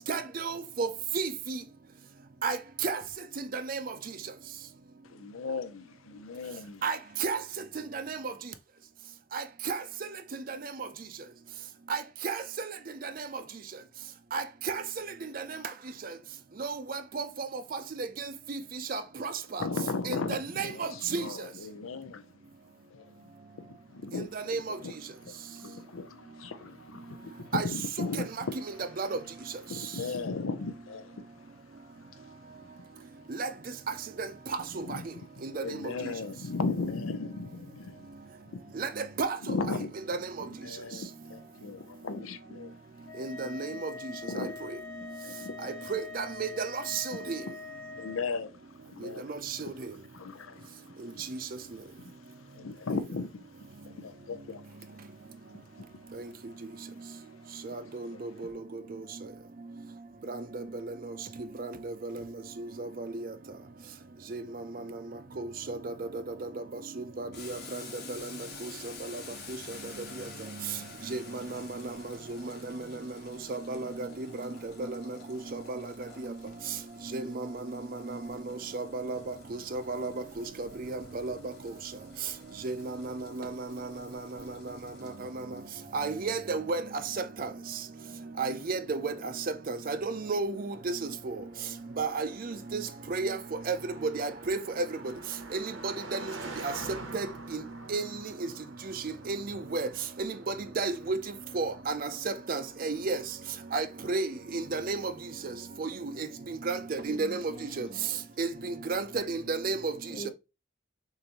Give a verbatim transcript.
scheduled for Fifi, I curse it in the name of Jesus. Amen. Amen. I curse it in the name of Jesus. I cancel it in the name of Jesus. I cancel it in the name of Jesus. I cancel it in the name of Jesus. No weapon, form, or fashion against Fifi shall prosper in the name of Jesus. Amen. In the name of Jesus. I soak and mark him in the blood of Jesus. Amen. Let this accident pass over him in the name Amen. Of Jesus. Amen. Let it pass over him in the name of Jesus. In the name of Jesus, I pray. I pray that may the Lord shield him. Amen. May the Lord shield him. In Jesus' name. Amen. Thank you, Jesus. Shadondo bologodo saya. Branda belenoski branda vela mazuza valiata. Zema mana makosa da da da da da da basuba dia branda vela makosa bala bakusa da da diata. Zema mana mana mazuma na mena menosa balaga di branda vela makosa balaga diapa. Zema mana mana manosa bala bakusa bala bakuska briam bala bakosa. Zena na na na na na na na na na na na na. I hear the word acceptance. I hear the word acceptance. I don't know who this is for, but I use this prayer for everybody. I pray for everybody. Anybody that needs to be accepted in any institution, anywhere, anybody that is waiting for an acceptance, a yes, I pray in the name of Jesus for you. It's been granted in the name of Jesus. It's been granted in the name of Jesus.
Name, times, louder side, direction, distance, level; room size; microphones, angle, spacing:
voice 1, 0.1-0.9 1.1-1.6 2.4-2.6 2.8-3.0 3.7-3.8 6.8-7.0 7.2-7.4 8.1-8.2 9.3-9.8 11.9-12.4 14.3-14.4 16.6-16.7 17.1-17.5 18.9-19.6 20.1-21.2 24.5-24.8 27.5-27.7 28.2-28.3 29.0-29.1 33.4-33.5 35.6-35.7 38.8-38.9 39.2-39.4 40.1-40.2 43.2-43.9 44.4-44.5 45.9-46.7 46.9-47.0 49.6-49.7 57.9-58.3 60.3-60.4 61.6-61.9 62.8-62.9 64.3-64.4 65.4-65.9 67.2-67.8 68.6-68.7 71.1-71.6 72.3-72.4 73.5-74.5 74.9-75.0 75.7-75.8 77.1-77.5 78.1-78.2 78.5-79.2 79.7-80.1 80.6-81.3 82.6-82.8 83.4-83.5 85.9-86.8 87.4-87.5 88.4-89.1 89.7-91.0 92.0-92.3 92.7-92.8 93.1-93.4 93.7-93.8 94.0-94.6 95.5-96.2 96.6-96.7 97.1-97.3 97.9-98.0 99.3-99.9 100.2-101.2 101.5-102.1 102.5-103.2 103.7-104.3 104.5-105.1 105.8-105.9 106.2-106.3 106.7-107.4 107.8-107.9 108.4-109.9, right 4 dB, 45° right, 0.5 m, -32 dB
voice 2, 5.0-6.8 19.6-22.2 22.9-23.1 23.6-24.9 25.2-28.7 29.7-31.2 34.7-35.2 35.5-38.0 38.5-38.6 39.4-39.9 40.4-42.8 43.7-43.8 44.3-44.5 45.0-45.9 47.1-47.2 48.0-48.6 48.8-49.3 50.1-51.4 52.0-52.1 52.5-53.4 53.8-54.8 55.8-55.9 57.7-57.8 58.1-58.5, left 4 dB, 85° left, 0.6 m, -37 dB
sound 1, 43.1-48.2, left 4 dB, 70° left, 0.9 m, -43 dB
Boiling, 67.3-85.7, left 5 dB, 50° left, 1.2 m, -50 dB
Car passing by, 88.4-104.8, right 3 dB, 80° right, 1.0 m, -48 dB
voice 3, 107.0-108.1 110.1-110.3, equal, 25° left, 0.6 m, -44 dB
6.4 x 2.6 x 2.9 m
head